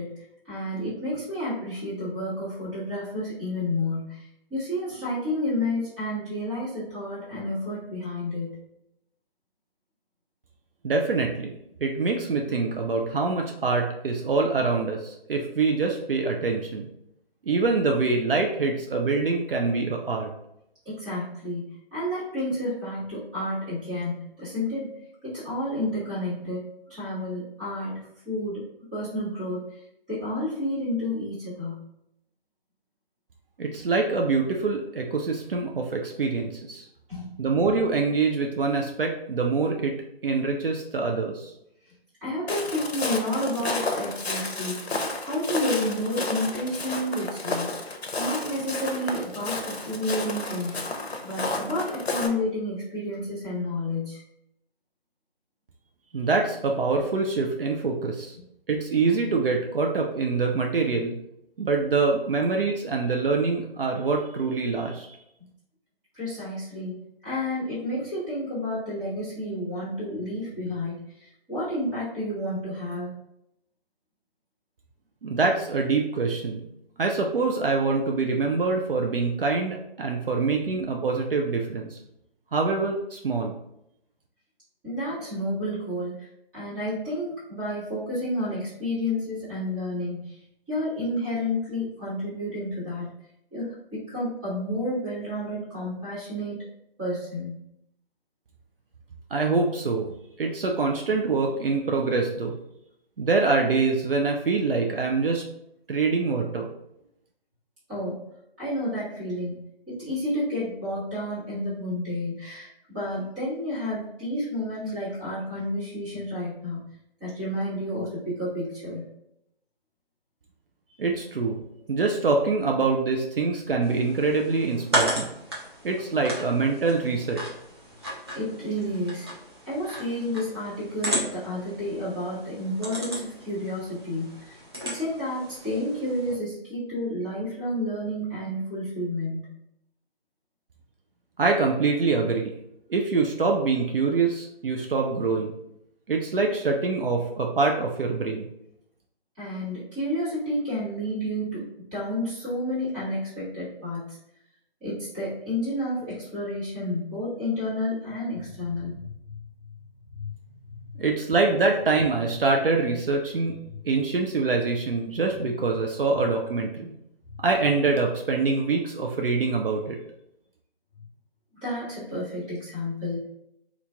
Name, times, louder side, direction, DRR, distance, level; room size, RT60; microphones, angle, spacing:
voice 1, 0.0-8.6 20.8-24.9 25.2-26.6 26.9-28.0 28.2-28.6 28.9-31.9 37.1-37.3 42.2-44.8 45.2-47.8 48.2-50.9 51.2-54.2 66.1-73.1 84.8-86.3 86.5-90.4 90.7-93.1 93.5-96.6 97.0-97.5 107.9-108.3 108.6-116.9 117.2-119.0 128.3-129.3 129.6-139.4 149.4-154.2 154.8-159.4 160.1-160.3 160.8-161.0 167.2-167.3 171.5-173.2, left 1 dB, 10° right, -14 dB, 1.2 m, -30 dB
voice 2, 10.8-11.5 11.8-16.9 17.5-20.3 33.6-36.9 37.4-40.0 40.2-41.5 56.1-58.3 58.7-61.2 61.6-65.2 75.2-76.6 77.0-82.0 82.5-83.5 99.3-100.1 100.4-102.6 103.2-105.4 105.9-106.7 121.0-121.6 121.9-125.3 125.8-127.4 141.4-142.5 142.9-145.5 146.1-148.5 161.0-163.6 163.8-166.9 167.4-170.0, right 4 dB, 65° right, 2 dB, 0.5 m, -25 dB
Walk footsteps, 42.5-52.3, left 3 dB, 80° left, 0.7 m, -32 dB
sound 1, 123.8-136.3, right 1 dB, 25° right, 0.7 m, -35 dB
3.1 x 2.4 x 3.4 m, 0.79 s
figure-of-eight pair, 165°, 31 cm